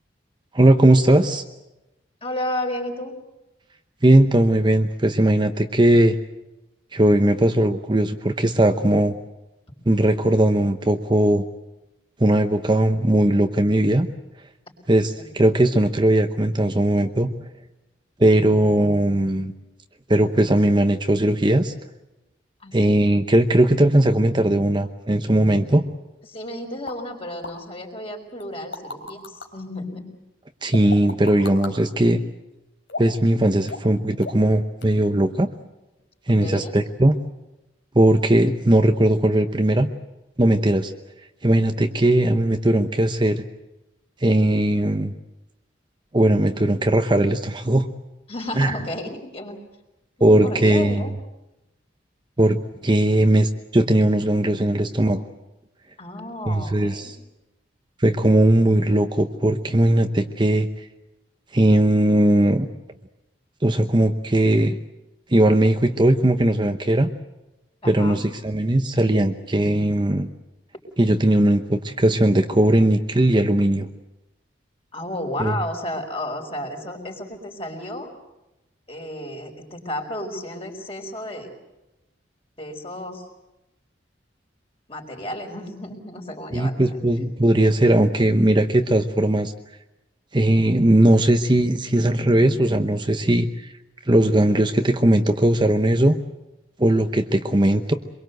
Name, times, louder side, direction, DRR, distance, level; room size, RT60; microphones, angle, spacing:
voice 1, 0.5-1.4 4.0-6.2 6.9-9.2 9.9-11.4 12.2-14.1 14.9-17.3 18.2-19.5 20.1-21.7 22.7-25.8 30.6-32.2 33.0-35.5 36.3-37.2 37.9-39.9 40.4-40.9 41.4-43.4 44.2-45.1 46.1-47.9 48.6-48.7 50.2-51.0 52.4-52.6 52.8-55.2 56.5-57.1 58.0-60.7 61.5-62.7 63.6-64.8 65.3-67.1 67.8-70.3 71.0-73.9 75.4-75.5 86.5-89.5 90.3-93.7 94.1-96.2 96.8-97.9, right 1 dB, 25° right, 6 dB, 0.9 m, -18 dB
voice 2, 2.2-3.1 15.2-15.3 22.6-23.0 26.3-29.2 29.5-30.1 36.3-36.7 48.3-49.6 50.2-51.1 56.0-57.1 67.8-68.2 74.9-78.1 78.9-81.5 82.6-83.2 84.9-86.8 87.1-87.2, left 1 dB, 30° left, 2 dB, 4.6 m, -32 dB
pop-flash-mouth-sounds, 26.9-27.0 27.4-27.5 28.4-29.5 30.7-31.7 32.9-33.3 33.7-33.9 34.2-34.5 34.8-34.9, left 3 dB, 80° left, 3.5 m, -33 dB
24.5 x 22.5 x 7.9 m, 0.97 s
head